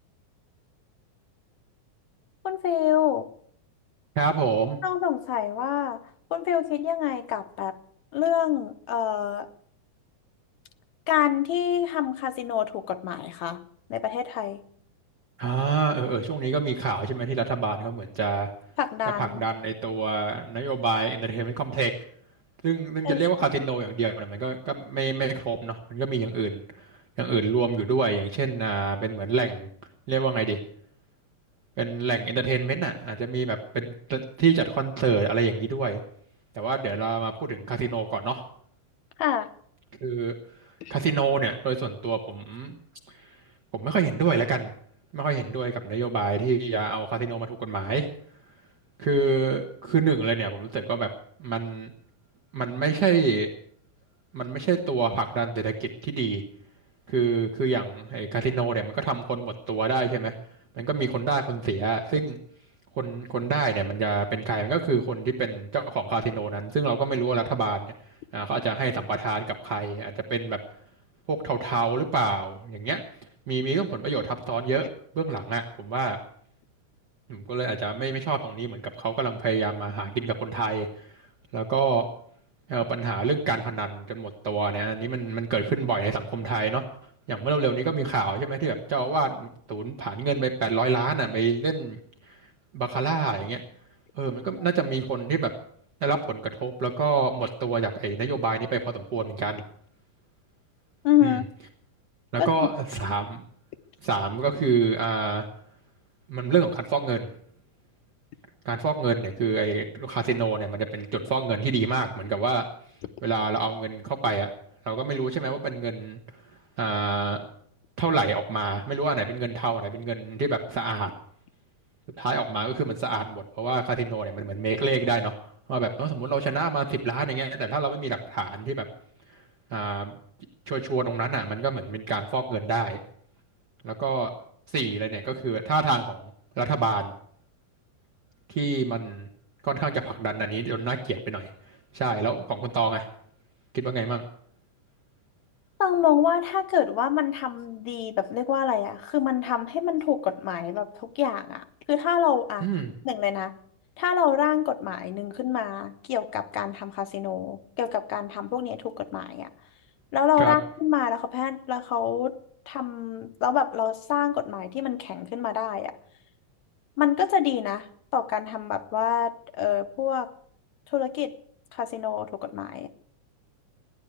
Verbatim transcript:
คุณฟิลครับผมต้องสงสัยว่าคุณฟิลคิดยังไงกับแบบเรื่องเอ่อการที่ทำคาสิโนถูกกฎหมายค่ะในประเทศไทยอ่าเออเออช่วงนี้ก็มีข่าวใช่ไหมที่รัฐบาลเขาเหมือนจะผลักดันจะผลักดันในตัวนโยบาย Entertainment Complex ซึ่งซึ่งจะเรียกว่าใช่คาสิโนอย่างเดียวเนี่ยมันก็ก็ไม่ไม่ครบเนาะมันก็มีอย่างอื่นอย่างอื่นรวมอยู่ด้วยอย่างเช่นอ่าเป็นเหมือนแหล่งเรียกว่าไงดีเป็นแหล่งเอนเตอร์เทนเมนต์อ่ะอาจจะมีแบบเป็นที่จัดคอนเสิร์ตอะไรอย่างนี้ด้วยแต่ว่าเดี๋ยวเรามาพูดถึงคาสิโนก่อนเนาะ ค่ะคือคาสิโนเนี่ยโดยส่วนตัวผมผมไม่ค่อยเห็นด้วยแล้วกันไม่ค่อยเห็นด้วยกับนโยบายที่จะเอาคาสิโนมาถูกกฎหมายคือคือหนึ่งเลยเนี่ยผมรู้สึกว่าแบบมันมันไม่ใช่มันไม่ใช่ตัวผลักดันเศรษฐกิจที่ดีคือคืออย่างไอ้คาสิโนเนี่ยมันก็ทำคนหมดตัวได้ใช่ไหมมันก็มีคนได้คนเสียซึ่งคนคนได้เนี่ยมันจะเป็นใครมันก็คือคนที่เป็นเจ้าของคาสิโนนั้นซึ่งเราก็ไม่รู้ว่ารัฐบาลเนี่ย อ่าเขาอาจจะให้สัมปทานกับใครอาจจะเป็นแบบพวกเทาๆหรือเปล่าอย่างเงี้ยมีมีเรื่องผลประโยชน์ทับซ้อนเยอะเบื้องหลังอ่ะผมว่าผมก็เลยอาจจะไม่ไม่ชอบตรงนี้เหมือนกับเขากำลังพยายามมาหากินกับคนไทยแล้วก็เอ่อปัญหาเรื่องการพนันจนหมดตัวเนี่ยอันนี้มันมันเกิดขึ้นบ่อยในสังคมไทยเนาะอย่างเมื่อเร็วๆนี้ก็มีข่าวใช่ไหมที่แบบเจ้าอาวาสสูญผลาญเงินไปแปดร้อยล้านอ่ะไปเล่นบาคาร่าอย่างเงี้ย เออมันก็น่าจะมีคนที่แบบได้รับผลกระทบแล้วก็หมดตัวจากไอ้นโยบายนี้ไปพอสมควรเหมือนกันอือฮึอืมแล้วก็ก็จริงสามสามก็คืออ่ามันเรื่องของการฟอกเงินการฟอกเงินเนี่ยคือไอ้คาสิโนเนี่ยมันจะเป็นจุดฟอกเงินที่ดีมากเหมือนกับว่าเวลาเราเอาเงินเข้าไปอ่ะเราก็ไม่รู้ใช่ไหมว่าเป็นเงินอ่าเท่าไหร่ออกมาไม่รู้ว่าไหนเป็นเงินเท่าไหนเป็นเงินที่แบบสะอาด สุดท้ายออกมาก็คือมันสะอาดหมดเพราะว่าคาสิโนเนี่ยมันเหมือนเมคเลขได้เนาะว่าแบบเออสมมติเราชนะมาสิบล้านอย่างเงี้ยแต่ถ้าเราไม่มีหลักฐานที่แบบอ่าชัวร์ๆตรงนั้นอ่ะมันก็เหมือนเป็นการฟอกเงินได้แล้วก็สี่เลยเนี่ยก็คือท่าทางของรัฐบาลที่มันค่อนข้างจะผลักดันอันนี้จนน่าเกลียดไปหน่อยใช่แล้วของคุณตองไงคิดว่าไงมั่งต้องมองว่าถ้าเกิดว่ามันทำดีแบบเรียกว่าอะไรอะคือมันทำให้มันถูกกฎหมายแบบทุกอย่างอะคือถ้าเราอะอืมหนึ่งเลยนะถ้าเราร่างกฎหมายหนึ่งขึ้นมาเกี่ยวกับการทำคาสิโนเกี่ยวกับการทำพวกเนี้ยถูกกฎหมายอะแล้วเราร่างขึ้นครับมาแล้วเขาแพทย์แล้วเขาทำแล้วแบบเราสร้างกฎหมายที่มันแข็งขึ้นมาได้อะมันก็จะดีนะต่อการทำแบบว่าเออพวกธุรกิจคาสิโนถูกกฎหมาย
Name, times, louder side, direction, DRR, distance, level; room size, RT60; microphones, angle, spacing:
voice 1, 2.4-3.3 4.8-6.0 6.3-7.8 8.1-9.5 11.1-13.6 13.9-14.6 18.8-19.5 23.1-23.5 39.2-39.5 40.8-40.9 94.5-94.7 101.0-101.4 102.4-102.5 145.8-152.7 153.1-153.5 154.0-159.5 160.1-162.4 162.7-166.0 167.0-167.9 168.1-170.3 170.9-171.3 171.7-172.9, left 10 dB, 75° left, 9 dB, 2.0 m, -26 dB
voice 2, 4.2-4.8 15.4-18.5 19.2-21.9 22.6-26.9 27.2-29.7 30.1-30.6 31.8-36.0 36.5-38.4 40.0-40.3 40.9-42.8 43.7-44.7 45.1-48.1 49.0-51.1 51.4-51.9 52.5-53.5 54.3-56.4 57.1-60.3 60.7-62.4 63.0-67.9 68.3-70.6 71.3-73.0 73.5-74.9 75.1-76.2 77.3-81.1 81.5-82.0 82.7-86.8 87.3-92.0 92.3-92.4 92.7-93.6 94.2-95.5 96.0-99.6 101.2-101.4 102.3-103.4 104.0-105.4 106.3-107.3 108.6-112.6 113.2-114.5 114.9-116.2 116.8-117.5 118.0-121.1 122.2-125.3 125.7-128.8 129.7-130.1 130.7-133.0 133.8-134.3 134.7-136.3 136.6-137.1 138.5-139.3 139.6-141.5 141.9-143.1 143.7-144.2 152.6-152.9 160.4-160.5, right 4 dB, 70° right, 5 dB, 0.9 m, -27 dB
15.5 x 10.5 x 8.4 m, 0.63 s
omnidirectional pair, 3.6 m